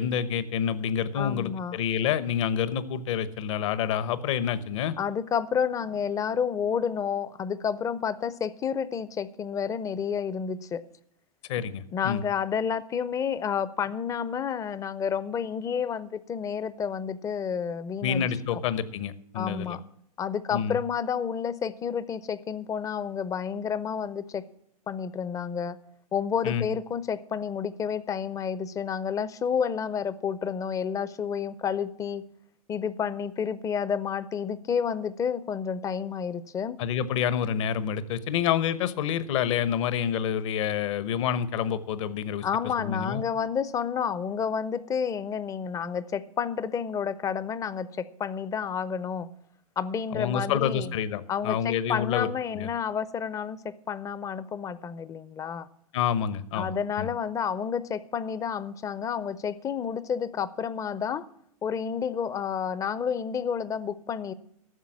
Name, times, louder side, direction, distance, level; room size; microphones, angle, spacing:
voice 1, 0.0-4.9 11.5-12.2 18.0-19.8 20.5-20.8 26.4-26.7 36.8-42.5 42.8-43.2 50.1-52.7 55.9-57.1, left 8 dB, 50° left, 1.0 m, -28 dB
voice 2, 1.1-1.8 5.0-10.8 11.9-18.3 19.3-19.8 20.2-24.5 24.9-25.8 26.1-32.2 32.7-36.8 42.4-49.3 49.8-50.9 51.3-55.7 56.5-61.3 61.6-64.3, left 7 dB, 15° left, 0.6 m, -30 dB
12.5 x 7.3 x 7.3 m
hypercardioid pair, 110°, 19 cm